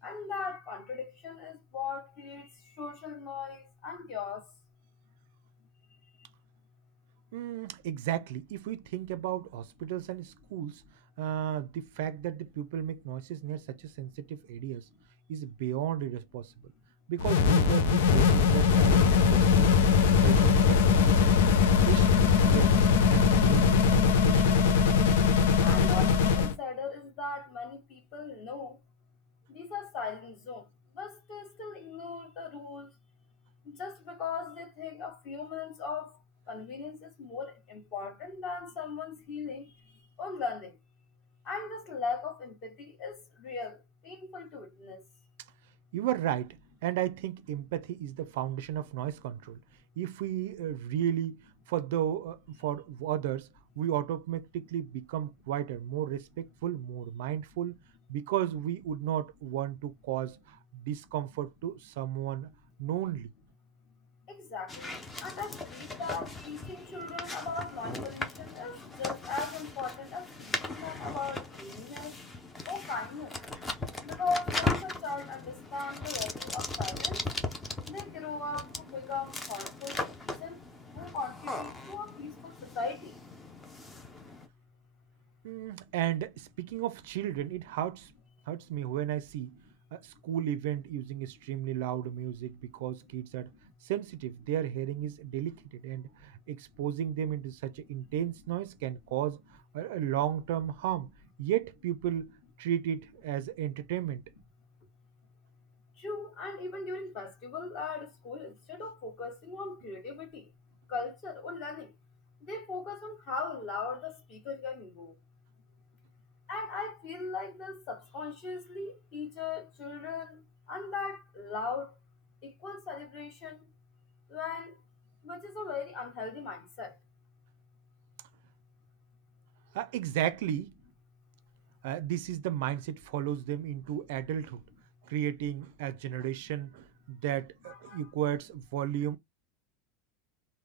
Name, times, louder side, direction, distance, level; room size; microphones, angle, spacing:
voice 1, 0.0-4.5 6.2-6.3 24.8-25.0 25.6-28.8 29.5-30.7 30.9-32.9 33.6-36.2 36.5-40.8 41.4-45.0 64.3-72.2 72.6-73.4 74.0-77.5 77.9-80.6 80.9-83.2 106.0-110.5 110.9-111.9 112.4-115.2 116.5-122.0 122.4-123.7 124.3-124.8 125.2-127.0 137.6-138.0, left 4 dB, 35° left, 1.5 m, -39 dB
voice 2, 7.3-10.8 11.2-14.8 15.3-16.5 17.1-19.7 20.2-21.3 21.9-24.6 45.9-49.6 50.0-53.5 53.8-57.8 58.1-62.5 62.8-63.3 85.4-88.1 88.5-89.6 89.9-93.5 93.8-99.4 99.7-101.1 101.4-104.2 129.7-130.8 131.8-134.6 135.1-139.2, right 11 dB, 65° right, 0.5 m, -34 dB
sound 1, 17.2-26.5, left 6 dB, 90° left, 0.6 m, -22 dB
large book search, 64.7-84.5, left 2 dB, 10° left, 0.6 m, -38 dB
3.7 x 2.2 x 3.2 m
supercardioid pair, 165°, 0 cm